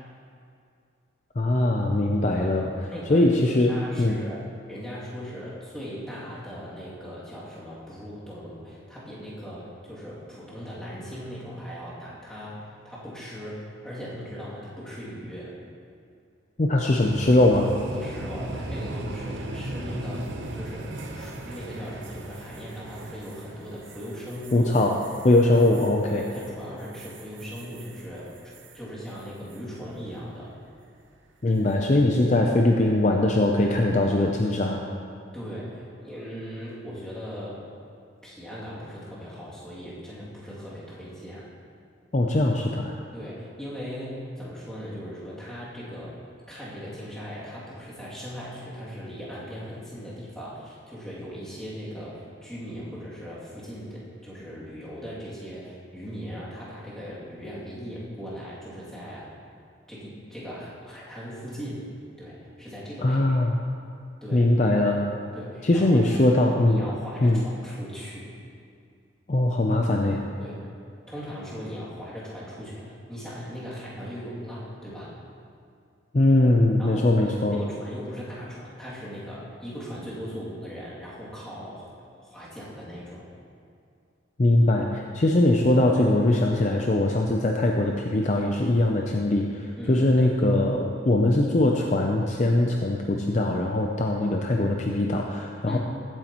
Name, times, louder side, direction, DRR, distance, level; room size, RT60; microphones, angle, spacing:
voice 1, 1.4-3.7 4.0-4.2 16.6-17.7 24.5-26.3 31.4-34.8 42.1-42.9 63.0-63.5 64.3-65.1 65.6-66.8 67.2-67.4 69.3-70.2 76.1-77.6 84.4-95.8, left 1 dB, 35° left, 1 dB, 0.5 m, -21 dB
voice 2, 2.9-15.5 17.9-24.7 26.1-30.6 35.3-37.7 38.2-41.5 43.1-46.2 46.5-59.3 59.9-61.9 62.2-63.4 64.2-64.5 65.3-66.4 66.6-68.3 70.4-70.7 71.1-75.2 76.8-77.1 77.5-81.9 82.2-83.3 89.8-90.1 95.6-95.8, equal, 5° left, -10 dB, 2.4 m, -39 dB
sound 1, 17.0-28.8 29.1-29.6 31.5-31.9, right 1 dB, 70° right, 0.9 m, -38 dB
15.0 x 9.1 x 3.0 m, 2.4 s
head